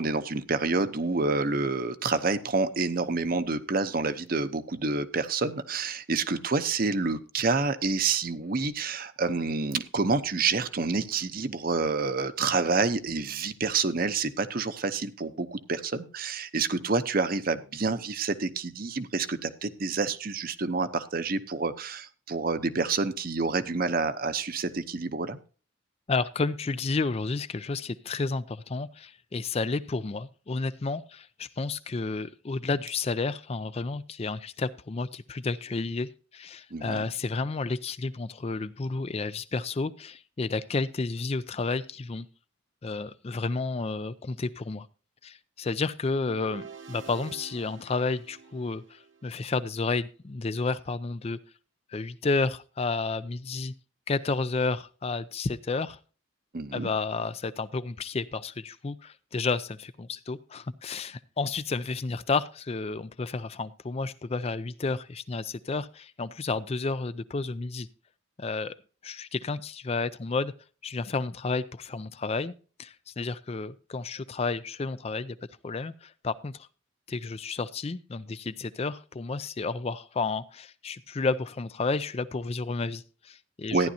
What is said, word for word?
On est dans une période où, heu, le travail prend énormément de place dans la vie de beaucoup de personnes. Est-ce que toi, c'est le cas? Et si oui, hem, comment tu gères ton équilibre, heu, travail et vie personnelle? C'est pas toujours facile pour beaucoup de personnes. Est-ce que toi, tu arrives à bien vivre cet équilibre? Est-ce que tu as peut-être des astuces justement à partager pour, heu, pour, heu, des personnes qui auraient du mal à à suivre cet équilibre-là? Alors comme tu le dis, aujourd'hui, c'est quelque chose qui est très important et ça l'est pour moi. Honnêtement, je pense que au delà du salaire, enfin vraiment qui est un critère pour moi qui est plus d'actualité, heu, Ouais, c'est vraiment l'équilibre entre le boulot et la vie perso et la qualité de vie au travail qui vont, heu, vraiment, heu, compter pour moi. C'est-à-dire que, heu, bah, par exemple, si un travail du coup, heu, me fait faire des oreilles des horaires pardon de, huit heures à midi, quatorze heures à dix-sept heures. Ah mmh. bah, ça va être un peu compliqué parce que du coup, déjà ça me fait commencer tôt. Ensuite, ça me fait finir tard parce qu'on peut pas faire enfin pour moi, je peux pas faire huit heures et finir à sept heures et en plus avoir deux heures de pause au midi. Heu, je suis quelqu'un qui va être en mode: «Je viens faire mon travail pour faire mon travail». C'est-à-dire que quand je suis au travail, je fais mon travail, il y a pas de problème. Par contre, dès que je suis sorti, donc dès qu'il est sept heures, pour moi c'est au revoir. Enfin, je suis plus là pour faire mon travail, je suis là pour vivre ma vie et je Ouais.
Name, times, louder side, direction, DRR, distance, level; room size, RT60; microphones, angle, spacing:
voice 1, 0.0-25.4 36.7-37.0 56.5-56.9 83.7-83.9, right 4 dB, 45° right, 11 dB, 0.8 m, -28 dB
voice 2, 26.1-42.3 42.8-44.9 45.2-51.4 51.9-53.7 54.1-56.0 56.7-67.9 68.4-68.7 69.0-70.5 70.8-72.5 72.8-76.7 77.1-83.9, left 3 dB, 30° left, 15 dB, 0.4 m, -31 dB
sound 1, 46.1-49.3, right 5 dB, 60° right, 1.2 m, -46 dB
14.0 x 10.5 x 2.8 m, 0.37 s
head